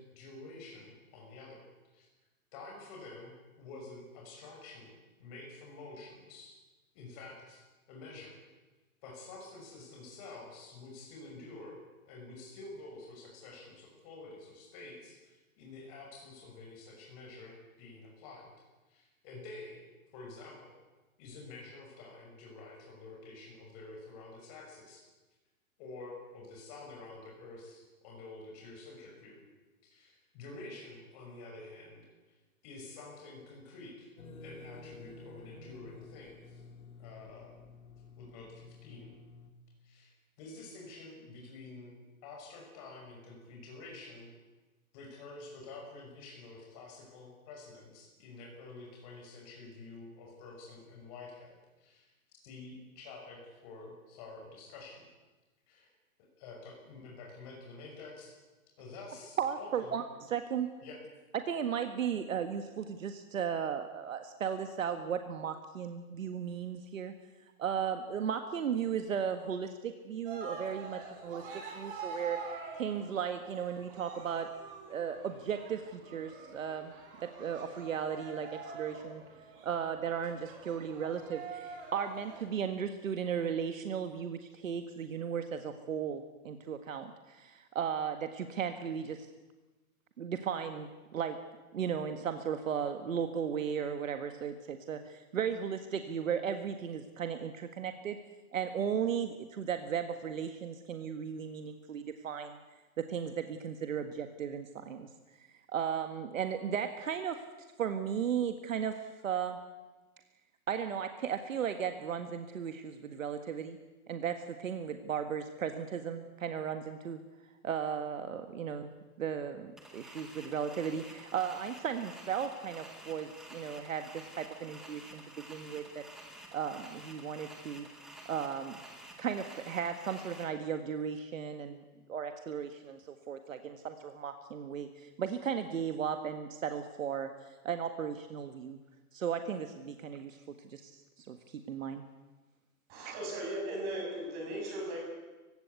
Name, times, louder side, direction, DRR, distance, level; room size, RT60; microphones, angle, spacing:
voice 1, 0.0-1.6 1.9-2.1 2.5-4.9 5.2-6.6 6.9-8.3 9.0-11.8 12.1-18.5 18.9-19.8 20.1-20.7 21.2-25.0 25.8-29.4 29.8-32.1 32.6-34.1 34.4-36.6 37.0-37.5 38.2-39.1 39.8-41.9 42.2-44.3 44.9-52.1 52.4-55.0 55.7-55.9 56.4-58.4 58.8-60.0 60.8-61.0, left 3 dB, 25° left, -1 dB, 6.1 m, -49 dB
Singing with the station, 34.2-39.5, left 3 dB, 70° left, 3.0 m, -51 dB
voice 2, 59.4-60.0 60.3-60.7 61.3-67.1 67.6-72.4 72.8-74.5 74.9-76.9 77.2-79.2 79.6-89.3 90.2-91.5 91.7-98.2 98.5-102.6 103.0-105.1 105.7-107.5 107.8-109.6 110.7-113.8 114.1-117.2 117.6-118.9 119.2-125.2 125.5-126.0 126.5-127.9 128.3-128.8 129.2-131.8 132.1-138.8 139.1-141.4 141.7-142.0 143.1-143.2, right 7 dB, 60° right, 7 dB, 1.8 m, -36 dB
Cheering, 70.2-82.6, right 4 dB, 40° right, 5.6 m, -46 dB
sound 1, 119.8-130.4, right 1 dB, ahead, 0.8 m, -51 dB
voice 3, 142.9-145.0, right 1 dB, 20° right, 0 dB, 6.4 m, -37 dB
27.0 x 16.5 x 8.3 m, 1.2 s
hypercardioid pair, 170°, 43 cm